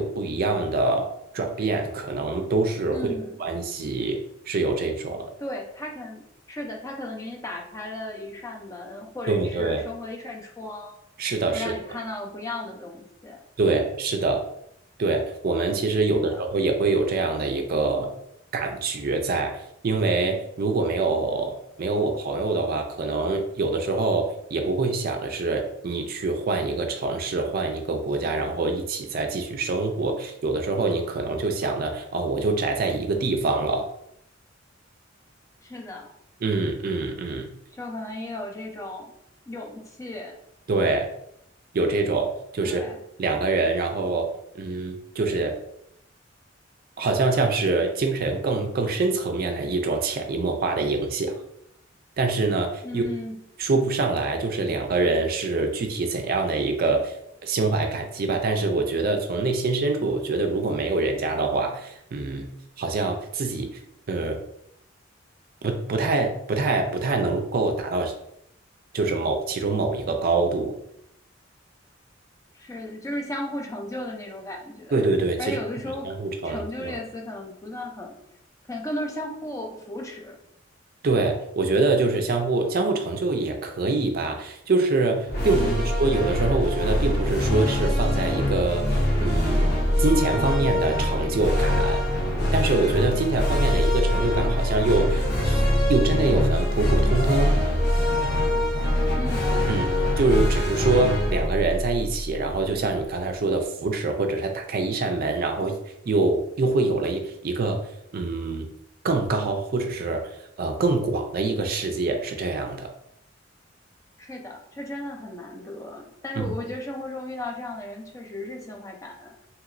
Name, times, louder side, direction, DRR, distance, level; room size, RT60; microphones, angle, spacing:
voice 1, 0.0-3.0 3.4-4.2 4.5-5.3 9.3-9.8 11.2-11.7 13.6-14.4 15.0-18.1 18.5-19.6 19.8-33.8 36.4-37.5 40.7-41.1 41.7-42.8 43.2-45.6 47.0-51.4 52.2-53.0 53.6-57.2 57.4-62.5 62.8-63.7 64.1-64.4 65.6-68.1 68.9-70.7 74.9-75.6 76.0-76.9 81.0-85.7 86.0-89.7 90.0-92.0 92.5-95.6 95.9-97.6 99.7-105.7 106.1-107.8 108.1-108.7 109.0-110.2 110.6-112.9 116.4-116.5, right 3 dB, 50° right, 4 dB, 0.4 m, -25 dB
voice 2, 2.9-3.4 5.4-10.9 11.5-13.4 16.1-16.4 35.6-36.1 37.7-39.1 39.5-40.3 42.6-43.0 52.8-53.4 72.5-75.0 75.4-76.2 76.4-78.1 78.7-80.4 85.5-85.9 99.1-99.6 114.2-119.4, left 1 dB, 15° left, 1 dB, 0.5 m, -35 dB
sound 1, 85.3-102.7, left 1 dB, 60° left, 0.9 m, -23 dB
2.9 x 2.8 x 2.5 m, 0.76 s
head